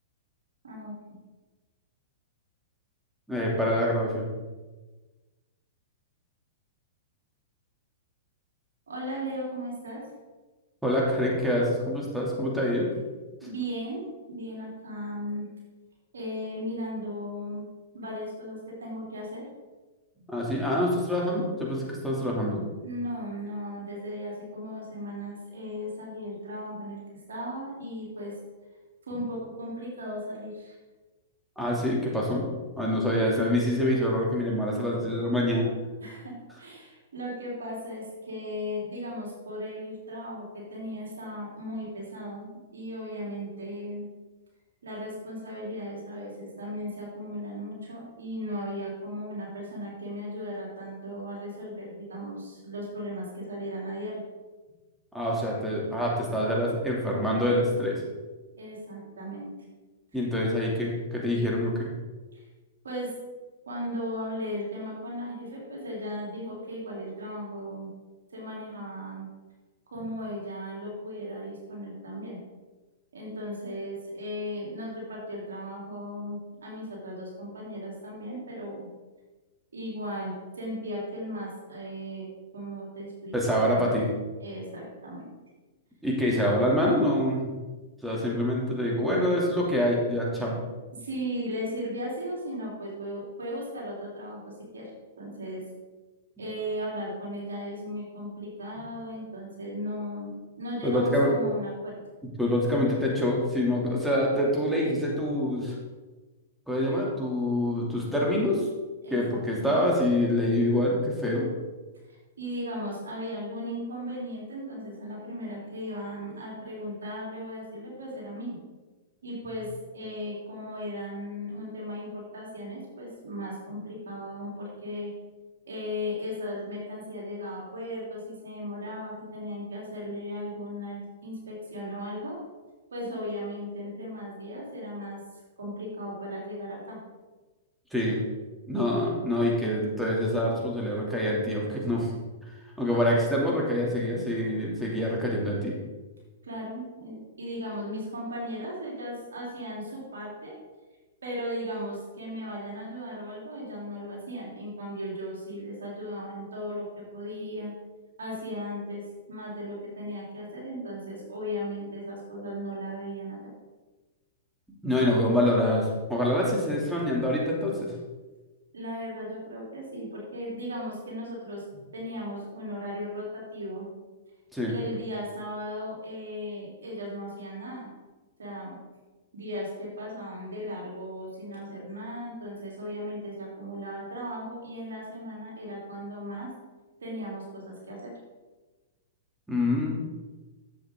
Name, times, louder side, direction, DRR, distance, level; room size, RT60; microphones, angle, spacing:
voice 1, 0.6-0.9 8.9-10.0 13.4-15.5 16.1-17.7 17.9-19.4 22.8-28.3 29.1-30.8 36.0-42.5 42.7-44.1 44.8-54.2 58.6-59.5 62.3-62.4 62.8-63.1 63.7-67.9 68.3-69.3 69.9-72.4 73.1-78.9 79.7-82.3 82.5-83.3 84.4-85.3 86.3-86.4 90.9-94.9 95.2-95.6 96.4-100.3 100.6-101.9 109.0-109.8 112.1-118.6 119.2-125.1 125.7-132.4 132.9-135.2 135.6-137.0 146.4-150.5 151.2-157.7 158.2-159.0 159.3-163.5 168.7-171.6 171.9-173.9 174.7-177.9 178.4-178.8 179.3-186.5 187.0-188.1, equal, 85° right, -3 dB, 3.6 m, -36 dB
voice 2, 3.3-4.3 10.8-12.9 20.3-22.6 31.6-32.4 32.8-35.7 55.1-58.0 60.1-61.9 83.3-84.1 86.0-87.4 88.0-90.6 96.4-96.5 98.8-98.9 100.8-101.3 102.4-105.7 106.7-108.7 109.1-111.5 137.9-138.2 138.7-142.1 142.8-145.7 164.8-168.0 174.5-174.7 189.5-190.0, left 1 dB, 5° right, -4 dB, 2.8 m, -26 dB
11.0 x 7.8 x 3.8 m, 1.2 s
hypercardioid pair, 120°, 0 cm